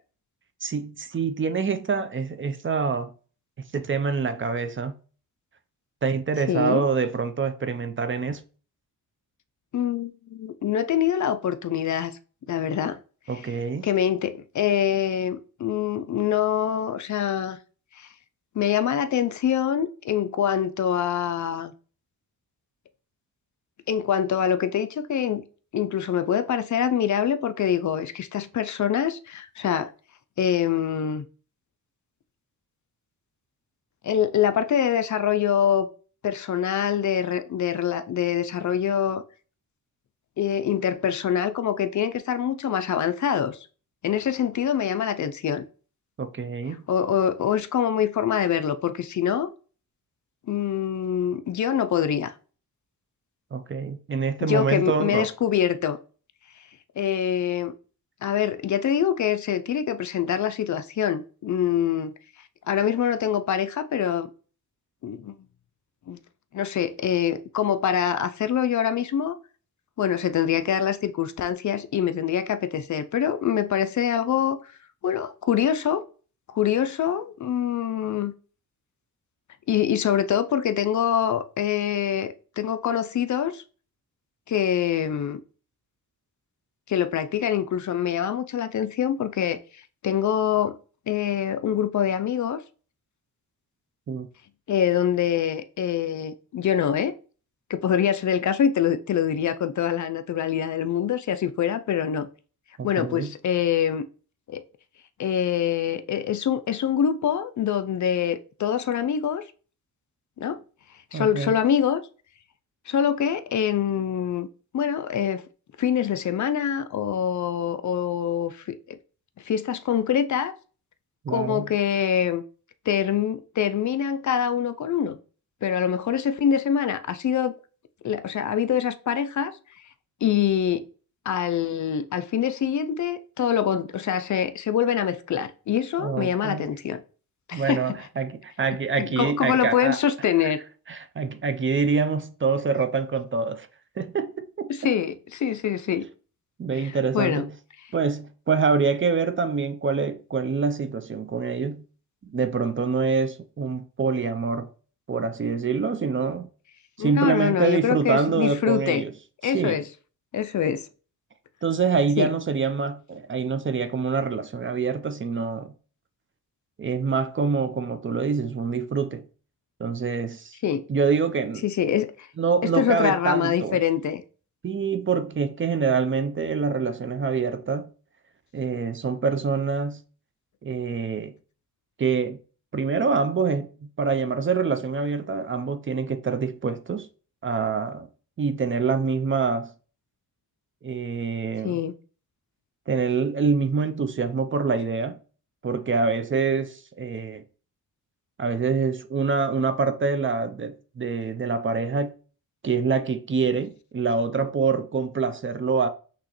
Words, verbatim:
Si, si tienes esta, es- esta, este tema en la cabeza, ¿estás Sí. interesado de pronto a experimentar en eso? Mm, No he tenido la oportunidad, la verdad, Ok, que me inte- eh, mm, no, o sea, me llama la atención en cuanto a en cuanto a lo que te he dicho que in- incluso me puede parecer admirable porque digo, es que estas personas, o sea, em, en la parte de desarrollo personal, de, re- de rela- de desarrollo eh, interpersonal, como que tienen que estar mucho más avanzados. En ese sentido me llama la atención. ok. O, o- o es como mi forma de verlo, porque si no, mm, yo no podría. Ok, en este Yo que m- momento me he no. descubierto. eh, a ver, ya te digo que se tiene que presentar la situación. Mm, ahora mismo no tengo pareja, pero mm, no sé, eh, como para hacerlo yo ahora mismo. Bueno, se tendría que dar las circunstancias y me tendría que apetecer, pero me parece algo, bueno, curioso, curioso, mm, y, y sobre todo porque tengo, eh, tengo conocidos que, mm, que lo practican. Incluso me llama mucho la atención porque tengo eh, un grupo de amigos Mm, eh, donde eh, yo no, ¿eh? Que podría ser el caso y te lo, te lo diría con toda la naturalidad del mundo si así fuera, pero no. Ok, Bueno, pues eh, eh, eh, es un, es un grupo donde todos son amigos, ¿no? Son solo ok, amigos, solo que en, bueno, eh, fines de semana o, o fi- fiestas concretas, como claro. que term- terminan cada uno con uno. Pero a lo mejor ese fin de semana ha sido, la- o sea, ha habido esas parejas y al, al fin de siguiente todo lo, con- o sea, se, se vuelven a mezclar. Y eso me llama la Ok. atención. Bueno, aquí, aquí, ¿Cómo, aquí, cómo lo pueden acá, sostener? aquí, aquí diríamos todos se rotan con todos. Sí, sí, sí, sí. Ve interesante. Bueno, Pues, pues habría que ver también cuál es, cuál es la situación con ellos. De pronto no es un poliamor, por así decirlo, sino no, no, no, simplemente yo creo que es disfrutando de- con disfrute. ellos. Eso Sí. es, eso es. Entonces ahí ya no Sí, sería más, ahí no sería como una relación abierta, sino es más como, como tú lo dices, un disfrute. Entonces, sí, yo digo que sí, sí. Es, no, esto no es cabe otra rama tanto. diferente. Sí, porque es que generalmente las relaciones abiertas eh, son personas eh, que primero ambos, eh, para llamarse relación abierta, ambos tienen que estar dispuestos a y tener las mismas, eh, Sí, tener el, el mismo entusiasmo por la idea, porque a veces, eh, a veces es una, una parte de la, de, de de la pareja que es la que quiere, la otra por complacerlo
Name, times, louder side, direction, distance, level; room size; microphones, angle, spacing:
voice 1, 0.6-3.1 3.7-4.9 6.0-8.4 13.3-13.9 46.2-46.8 53.5-55.3 94.1-94.3 102.8-103.3 111.1-111.5 121.2-121.7 136.0-136.6 137.5-140.0 140.9-143.7 144.0-144.7 146.6-147.5 147.9-151.8 152.2-154.7 155.1-156.5 157.0-159.1 159.5-159.8 161.6-165.7 166.8-169.2 169.8-170.5 170.9-171.6 172.4-173.8 174.6-177.9 178.5-180.0 180.6-181.3 182.0-182.4 182.7-187.1 187.4-188.1 188.4-189.7 190.8-191.8 192.9-195.2 195.6-197.4 198.4-202.1 202.6-205.9, right 5 dB, 35° right, 0.5 m, -25 dB
voice 2, 6.5-6.8 9.7-12.2 12.5-13.0 13.3-13.5 13.8-17.6 18.0-18.1 18.6-21.7 23.9-25.4 25.7-29.9 30.4-31.2 34.0-35.9 36.2-39.2 40.4-43.6 44.0-45.6 46.9-49.5 50.5-52.3 54.4-56.0 57.0-57.7 58.2-62.1 62.7-64.3 65.0-65.3 66.1-66.2 66.5-69.4 70.0-74.6 75.0-76.0 76.5-78.3 79.7-83.6 84.5-85.4 86.9-90.8 91.1-92.6 94.7-97.1 97.7-102.3 102.8-104.0 104.5-104.6 105.2-109.4 110.4-110.6 111.1-112.0 112.9-114.5 114.7-115.4 115.8-119.0 119.5-120.5 121.3-122.4 122.9-125.2 125.6-127.5 128.0-129.5 130.2-130.8 131.3-137.0 137.5-138.0 139.0-140.6 144.7-146.1 146.8-147.5 157.0-159.0 159.4-159.9 160.3-160.9 162.2-162.3 170.6-170.8 171.6-172.3 172.6-174.2 191.6-191.9, left 9 dB, 50° left, 0.5 m, -24 dB
6.0 x 2.9 x 3.0 m
cardioid pair, 95°, 38 cm